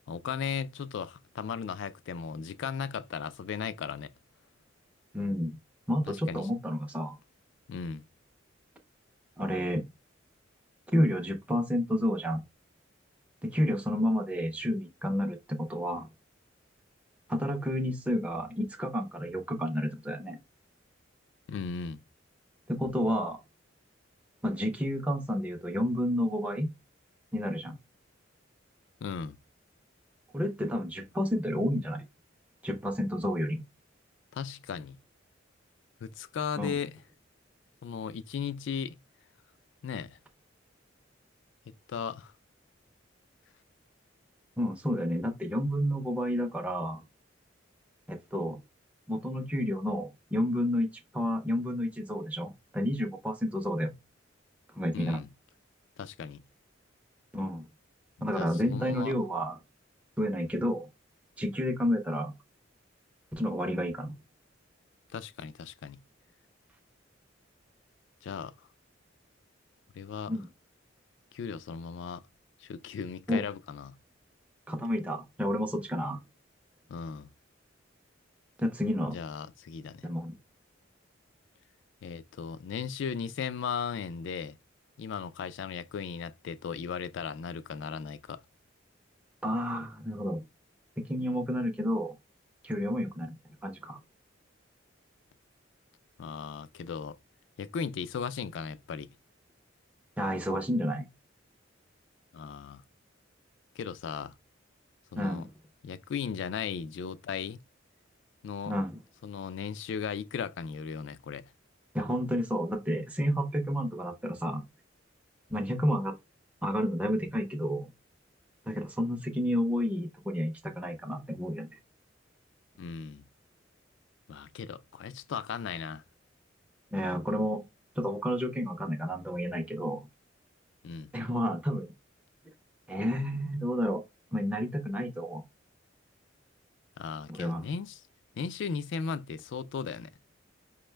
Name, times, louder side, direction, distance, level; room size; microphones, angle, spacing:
voice 1, 0.1-4.1 6.1-6.5 7.7-8.0 21.5-22.0 29.0-29.4 34.3-35.0 36.0-36.9 37.8-39.0 39.8-40.2 41.7-42.3 54.9-55.3 56.0-56.4 58.3-59.1 65.1-66.0 68.2-68.5 69.9-70.3 71.3-72.2 72.6-74.0 76.9-77.3 79.1-80.1 82.0-84.6 85.0-88.4 96.2-97.2 97.6-99.1 102.3-102.8 103.8-104.3 105.1-105.5 105.8-107.6 108.4-108.7 109.2-111.5 122.8-123.3 124.3-126.0 130.8-131.1 137.0-138.0 138.4-140.1, left 6 dB, 70° left, 0.3 m, -36 dB
voice 2, 5.1-5.6 5.9-7.2 9.4-9.9 10.9-12.4 13.4-16.1 17.3-20.4 22.7-23.4 24.4-26.7 27.3-27.8 30.3-32.0 32.6-33.6 36.6-36.8 44.6-47.0 48.1-48.6 49.1-50.9 51.1-53.9 54.8-55.2 57.3-57.6 58.2-59.6 60.2-60.9 61.4-62.3 63.3-64.1 70.3-70.5 73.3-73.4 74.7-76.2 78.6-79.2 80.0-80.4 89.4-90.4 91.0-92.2 92.6-93.4 93.6-94.0 100.2-101.1 105.2-105.5 108.7-109.0 111.9-114.6 115.5-116.2 116.6-117.9 118.7-121.7 126.9-127.6 128.0-130.0 131.1-131.9 132.9-134.0 134.3-135.4 137.3-137.7, equal, 5° right, 0.5 m, -30 dB
5.0 x 2.1 x 3.2 m
head